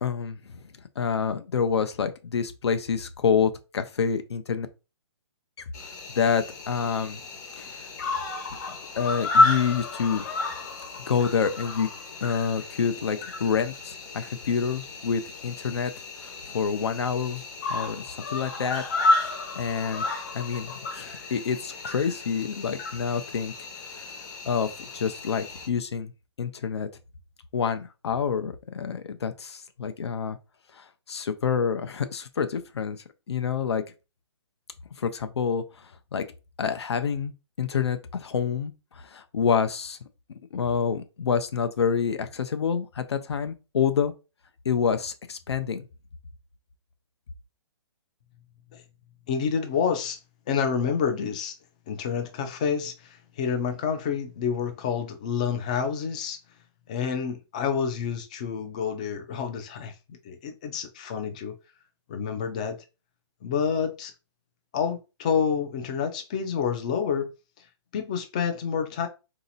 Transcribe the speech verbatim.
um, uh, there was like these places called Cafe Internet that um, uh, you used to go there and you uh, could like rent a computer with internet for one hour or something like that. And I mean, it, it's crazy. Like now, think of just like using internet one hour. Uh, that's like uh, super super different. You know, like for example, like uh, having internet at home was uh, was not very accessible at that time, although it was expanding. Indeed, it was. And I remember these internet cafes here in my country. They were called LAN houses. And I was used to go there all the time. It, it's funny to remember that. But although internet speeds were slower, people spent more time.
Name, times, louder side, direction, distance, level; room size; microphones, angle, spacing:
voice 1, 0.0-0.6 1.0-4.7 6.2-7.2 7.6-7.9 9.0-10.2 11.1-11.9 12.2-17.4 17.7-18.8 19.1-23.5 24.0-24.1 24.5-26.1 26.4-26.9 27.5-30.4 30.7-33.8 35.0-36.3 36.6-37.3 37.6-40.0 40.5-44.1 44.6-45.8, left 6 dB, 65° left, 0.7 m, -28 dB
Cricket, 5.7-25.7, left 3 dB, 35° left, 1.2 m, -31 dB
voice 2, 49.3-50.2 50.5-51.5 51.9-56.4 56.9-60.0 60.2-61.6 62.1-62.8 63.4-64.1 64.7-67.3 67.9-69.1, left 7 dB, 15° left, 0.4 m, -28 dB
4.0 x 2.9 x 4.0 m
hypercardioid pair, 170°, 15 cm